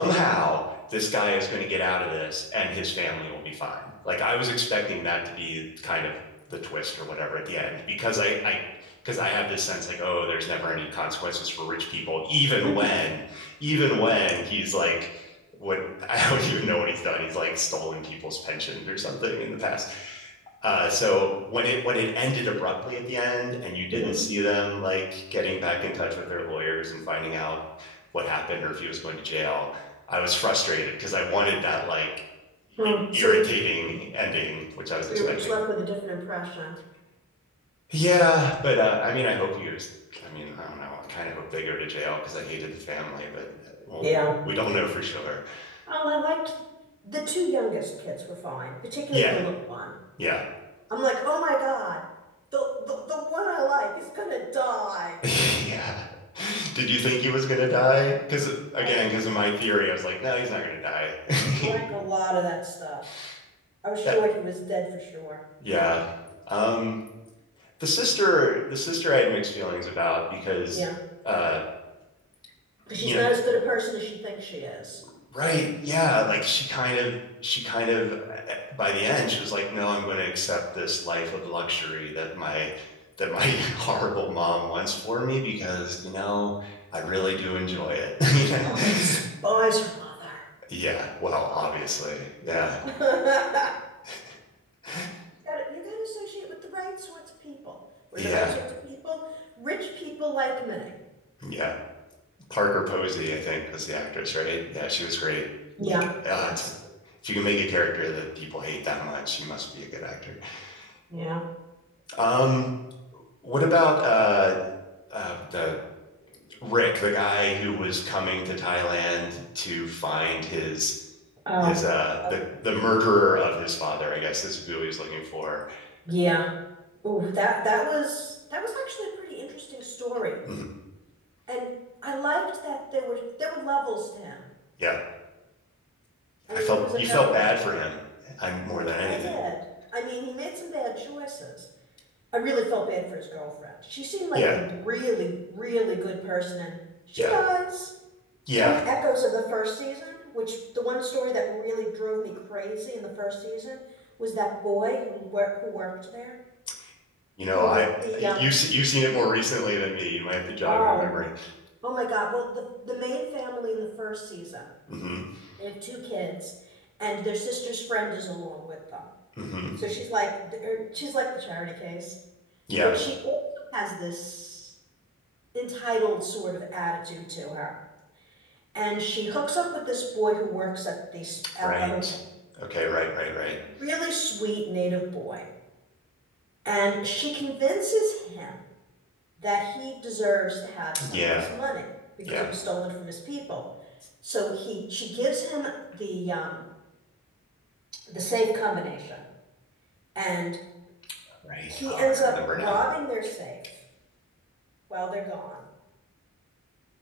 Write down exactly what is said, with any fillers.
somehow this guy is going to get out of this and his family will be fine. Like, I was expecting that to be kind of the twist or whatever at the end, because I, I because I have this sense like, oh, there's never any consequences for rich people, even when, even when he's like, what, I don't even know what he's done. He's like stolen people's pensions or something in the past. Uh, so when it when it ended abruptly at the end and you didn't see them like getting back in touch with their lawyers and finding out what happened or if he was going to jail, I was frustrated because I wanted that like hmm. irritating ending, which I was expecting. You were left with a different impression. Yeah, but uh, I mean, I hope you guys, I mean, I don't know, I kind of hope they go to jail because I hated the family, but well, yeah. we don't know for sure. Oh, I liked, the two youngest kids were fine, particularly yeah. the little one. Yeah. I'm like, oh my God, the, the, the one I like is gonna die. Yeah. Did you think he was gonna die? Because, again, because of my theory, I was like, no, he's not gonna die. I like a lot of that stuff. I was sure that, he was dead for sure. Yeah. Um, The sister, the sister I had mixed feelings about because, yeah. uh, she's you know, not as good a person as she thinks she is. Right, yeah, like she kind of, she kind of, by the end, she was like, no, I'm going to accept this life of luxury that my, that my horrible mom wants for me because, you know, I really do enjoy it. You know? Oh, I despise her mother. Yeah, well, obviously, yeah. Right sorts of people. We're the yeah. right sorts of people. Rich people like me. Yeah. Parker Posey, I think, was the actress, right? Yeah, she was great. Yeah. Uh, it's, if you can make a character that people hate that much, you must be a good actor. Yeah. Um, what about uh, uh, the Rick, the guy who was coming to Thailand to find his oh. his uh, the the murderer of his father? I guess this is who he was looking for. Yeah. Oh, that that was that was actually a pretty interesting story, mm-hmm. and I liked that there were there were levels to him. Yeah. I, I felt you felt bad for him. I'm more than anything. I did. I mean, he made some bad choices. I really felt bad for his girlfriend. She seemed like yeah. a really, really good person, and she yeah. dies. Yeah. And echoes of the first season, which the one story that really drove me crazy in the first season was that boy who worked, who worked there. You know, I the, um, you've, you've seen it more recently than me. You might have to jog your memory. Oh my God! Well, the the main family in the first season, mm-hmm. they have two kids, and their sister's friend is along with them. Mm-hmm. So she's like, she's like the charity case. Yeah. But she also has this entitled sort of attitude to her, and she hooks up with this boy who works at these. Right. Okay. Right. Right. Right. Really sweet native boy, and she convinces him that he deserves to have some yeah. of his money because yeah. it was stolen from his people. So he, she gives him the um, the safe combination, and right. he oh, ends up robbing their safe while they're gone.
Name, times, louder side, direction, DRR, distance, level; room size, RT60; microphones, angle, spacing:
voice 1, 0.0-3.7 4.0-6.2 6.5-15.3 15.6-20.3 20.6-32.1 32.8-35.3 37.9-39.9 40.1-43.5 43.9-44.0 44.4-45.8 49.1-49.4 50.2-50.4 55.2-56.1 56.3-61.7 63.0-63.4 64.0-64.1 65.6-67.0 67.8-70.8 71.2-71.6 72.9-73.2 75.3-82.9 83.2-89.2 90.2-90.3 90.7-92.8 94.1-94.4 94.8-95.1 98.2-98.5 101.4-101.8 102.5-105.4 106.2-106.7 107.2-110.9 112.2-112.8 113.4-114.6 115.1-115.8 116.6-120.9 121.6-122.4 122.6-125.9 130.4-130.6 134.8-135.0 136.5-139.4 144.3-144.6 147.2-147.3 148.5-148.8 156.8-156.9 157.4-157.9 158.2-161.5 164.9-165.5 169.4-169.7 172.7-172.9 181.6-182.1 182.5-183.5 191.0-191.5 192.3-192.5 201.4-202.7, left 2 dB, 20° left, 0 dB, 3.3 m, -26 dB
voice 2, 23.9-24.2 32.8-33.6 35.1-36.8 44.0-44.4 45.9-46.5 47.0-50.0 50.9-52.1 52.5-55.2 58.8-58.9 59.2-59.4 61.4-63.1 63.8-65.4 70.7-71.0 72.9-75.0 88.6-90.5 92.8-93.8 95.4-97.8 98.1-101.0 105.8-106.7 111.1-111.5 121.5-121.8 122.2-122.4 126.1-126.5 127.0-130.5 131.5-131.7 132.0-134.5 136.5-137.4 138.7-139.6 139.9-141.6 142.3-146.8 147.1-147.9 148.6-153.8 154.2-156.3 157.5-158.5 160.6-161.1 161.8-164.7 165.6-166.5 167.0-169.1 169.8-172.1 172.8-173.3 173.7-174.7 175.5-177.8 178.7-182.0 183.6-185.5 186.6-188.6 189.4-191.8 192.2-193.7 194.2-196.6 198.1-199.3 200.2-200.6 201.7-203.6 204.9-205.6, right 1 dB, 20° right, -5 dB, 3.7 m, -29 dB
19.0 x 6.5 x 5.3 m, 0.98 s
head